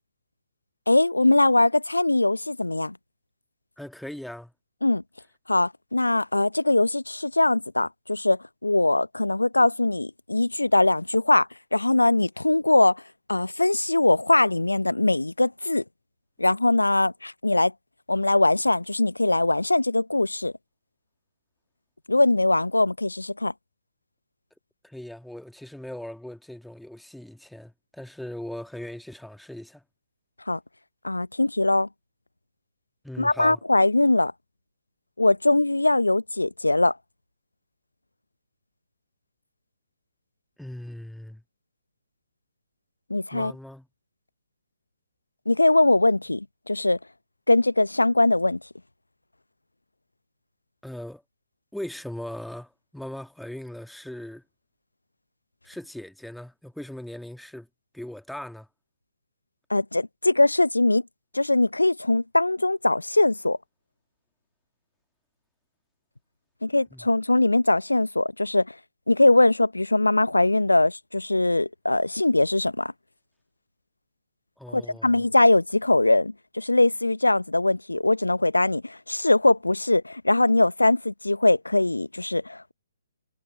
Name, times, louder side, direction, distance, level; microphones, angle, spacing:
voice 1, 0.9-3.0 4.8-5.0 5.5-13.0 13.3-15.8 16.4-17.7 18.1-20.5 22.1-23.5 30.5-30.6 31.0-31.9 33.2-34.3 35.2-36.9 43.1-43.5 45.5-47.0 47.5-48.6 59.7-61.0 61.3-63.6 66.6-68.7 69.1-72.9 74.7-82.7, left 2 dB, 85° left, 0.7 m, -21 dB
voice 2, 3.8-4.5 24.8-29.8 33.0-33.6 40.6-41.4 43.3-43.9 50.8-51.2 51.7-54.4 55.6-57.7 57.9-58.7 66.9-67.1 74.6-75.2, left 1 dB, ahead, 1.8 m, -39 dB
figure-of-eight pair, 130°, 0 cm